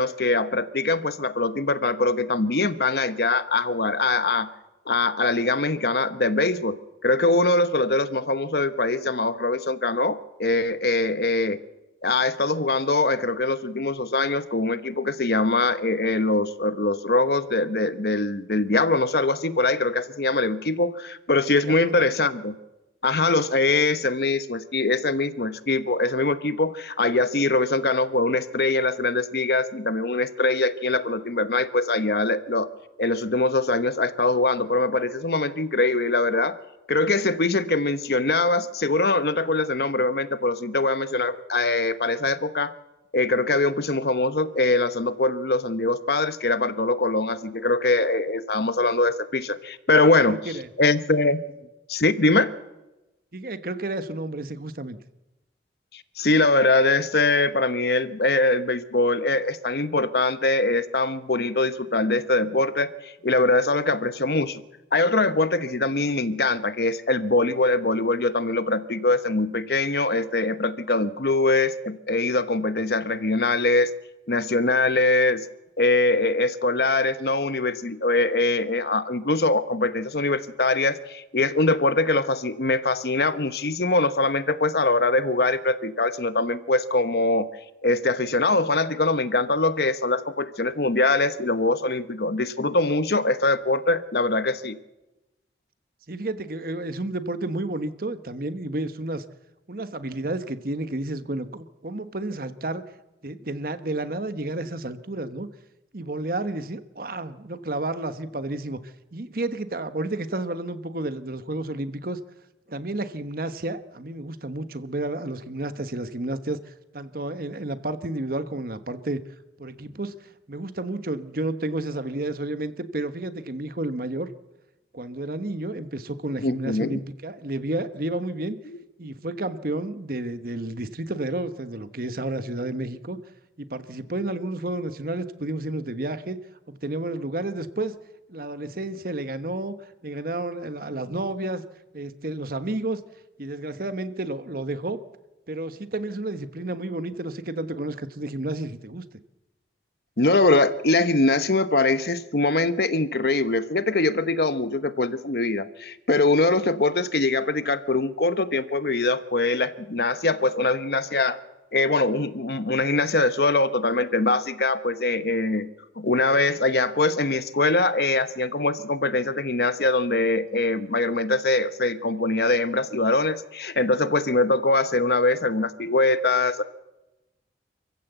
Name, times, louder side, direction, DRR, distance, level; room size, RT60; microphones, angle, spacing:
voice 1, 0.0-4.5 4.9-6.8 7.0-11.6 12.0-22.6 23.0-32.7 33.0-36.6 36.9-42.7 43.1-51.4 51.9-52.5 55.9-64.6 64.9-73.9 74.3-75.5 75.8-87.5 87.8-94.8 126.4-127.0 128.7-128.8 150.2-161.4 161.7-165.7 166.0-176.6, left 2 dB, 60° left, 13 dB, 1.0 m, -22 dB
voice 2, 21.6-22.0 50.3-50.7 53.3-55.0 96.1-99.2 99.7-102.8 103.2-105.5 105.9-108.8 109.1-112.2 112.7-119.2 119.6-120.1 120.5-124.3 124.9-128.6 129.0-133.2 133.6-136.4 136.7-137.9 138.3-139.7 140.0-141.6 141.9-143.0 143.4-145.0 145.5-149.0, right 2 dB, 55° right, 11 dB, 1.2 m, -31 dB
27.0 x 15.0 x 8.1 m, 1.0 s
head